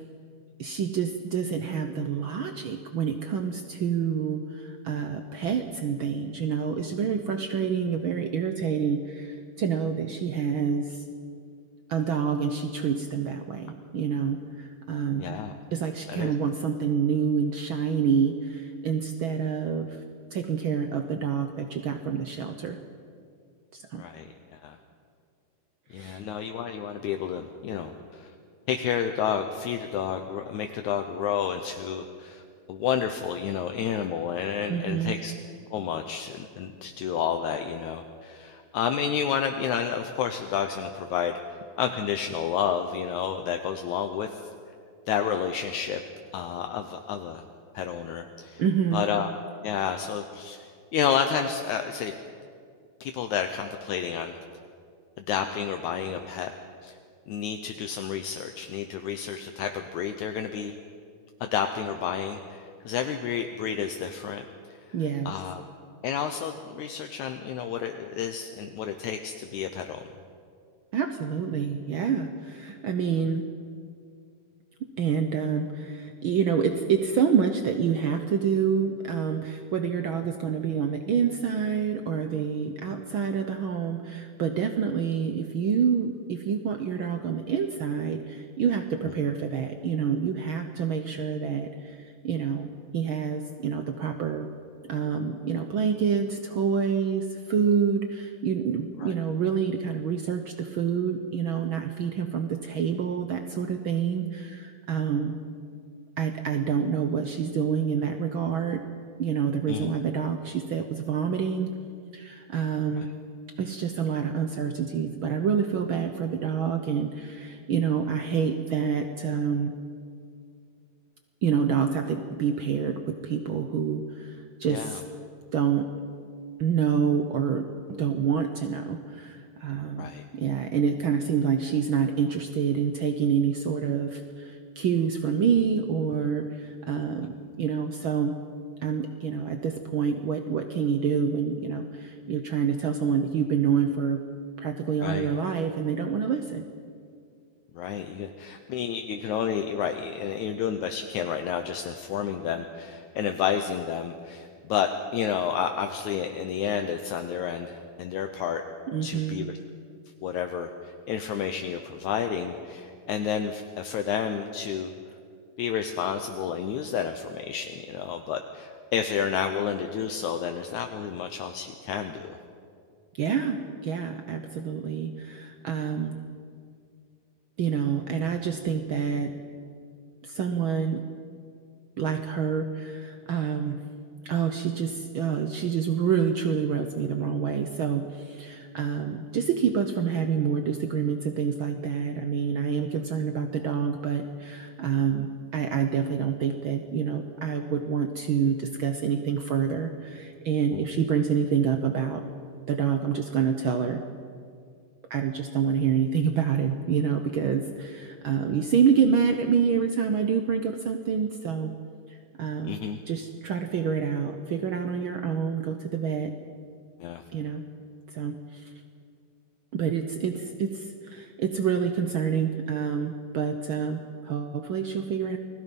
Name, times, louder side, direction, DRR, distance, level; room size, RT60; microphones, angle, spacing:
voice 1, 0.6-11.0 11.9-15.4 15.7-20.0 20.3-22.8 23.7-24.0 25.9-26.2 34.7-35.2 48.6-49.0 64.9-65.3 70.9-73.5 75.0-94.5 94.9-105.4 106.2-108.8 109.2-111.7 112.1-113.1 113.6-119.7 121.4-125.0 125.5-125.9 126.6-138.3 138.8-144.2 144.6-146.6 158.9-159.5 173.1-176.2 177.6-179.3 180.2-181.0 182.0-183.8 184.2-202.2 202.7-204.0 205.1-211.7 212.1-212.8 213.1-216.3 217.3-217.6 218.1-218.7 219.7-225.4, right 7 dB, 90° right, 6 dB, 1.1 m, -27 dB
voice 2, 15.2-15.5 16.1-16.3 23.9-24.3 24.6-24.8 25.9-28.3 28.7-32.4 32.7-35.3 35.7-44.4 45.1-46.0 46.3-47.4 47.7-48.6 48.9-49.3 49.6-50.7 50.9-52.1 53.0-54.4 55.2-56.5 56.8-57.0 57.3-60.7 61.4-64.5 65.3-65.6 66.0-70.0 99.0-99.1 109.7-109.9 113.0-113.1 124.7-125.0 130.0-130.2 145.0-145.3 147.7-158.6 159.0-159.5 160.2-164.9 165.6-172.4 200.7-200.8 212.7-213.0 217.0-217.2, left 8 dB, 75° left, 6 dB, 2.2 m, -30 dB
29.0 x 20.5 x 5.4 m, 2.3 s
omnidirectional pair, 3.6 m